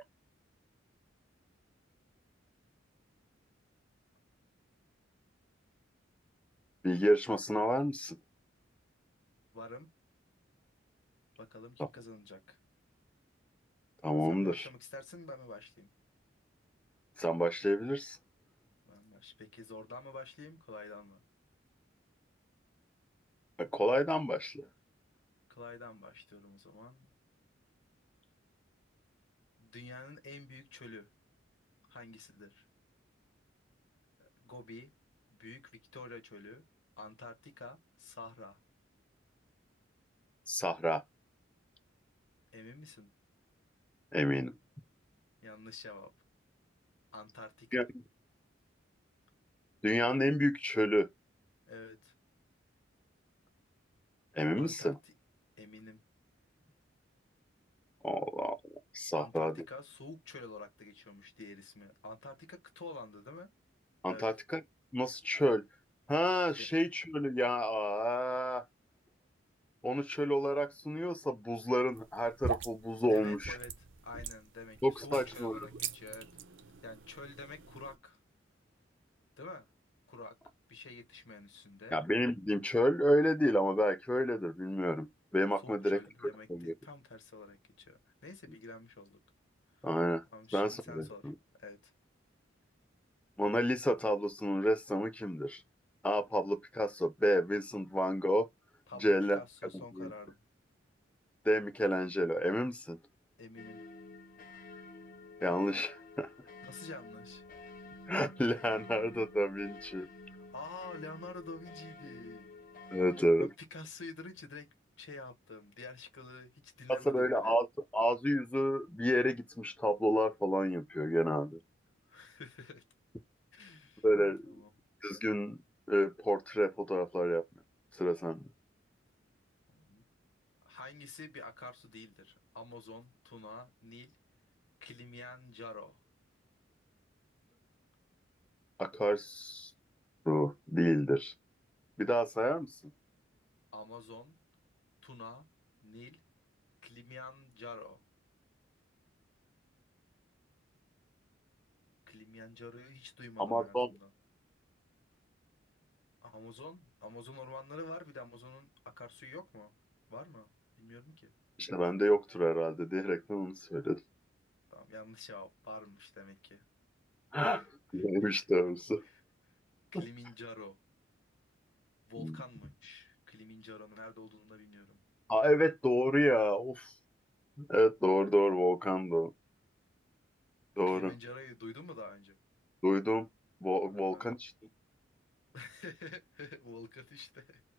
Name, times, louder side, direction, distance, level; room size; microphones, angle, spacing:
voice 1, 6.8-8.2 14.0-14.7 17.2-18.2 23.6-24.6 40.5-41.0 44.1-44.5 47.7-47.9 49.8-51.1 54.3-54.9 58.0-58.6 58.9-59.6 64.0-64.6 64.9-65.6 66.1-68.6 69.8-73.6 74.8-75.7 81.9-85.1 85.3-86.0 86.5-86.7 89.8-90.2 90.5-91.3 93.4-95.6 96.0-98.5 99.0-99.4 100.0-100.1 101.4-103.0 105.4-106.3 108.1-110.1 112.9-113.5 116.9-117.7 117.9-121.6 124.0-124.6 125.0-125.6 125.9-127.4 127.9-128.5 138.8-139.7 140.3-141.3 142.0-142.8 153.4-153.9 161.6-164.0 167.3-167.7 167.9-169.0 169.9-170.1 172.2-172.4 175.3-176.9 177.6-179.3 180.8-181.1 182.8-183.3 183.6-184.5, equal, 5° left, 0.3 m, -30 dB
voice 2, 9.5-9.9 11.4-12.6 14.2-15.9 18.9-21.2 25.5-27.1 29.6-31.1 31.9-32.7 34.2-34.9 35.3-36.6 37.0-38.6 42.5-43.1 45.4-46.1 47.1-47.9 51.7-52.1 54.6-55.1 55.6-56.0 59.1-63.5 64.1-64.3 66.6-66.7 73.1-73.7 74.0-76.3 76.8-78.2 79.4-79.7 80.1-80.3 80.7-82.0 85.6-89.2 89.8-89.9 90.3-91.3 91.6-91.9 98.9-100.4 103.4-103.8 106.6-107.4 110.5-112.5 113.4-114.7 115.0-117.6 122.1-122.8 123.5-124.1 124.5-124.7 129.7-130.0 130.7-134.1 134.8-136.0 143.7-144.4 145.0-145.4 145.8-146.2 146.8-148.0 152.1-154.1 156.2-158.7 159.0-159.7 160.1-160.5 160.8-161.3 164.7-166.6 169.0-169.2 169.9-170.8 172.1-175.0 180.9-182.4 183.8-184.3 185.5-187.6, left 3 dB, 80° left, 1.1 m, -48 dB
sound 1, 71.9-78.0, right 5 dB, 85° right, 0.7 m, -42 dB
sound 2, 103.6-113.2, left 3 dB, 45° left, 0.6 m, -51 dB
4.4 x 2.0 x 4.3 m
head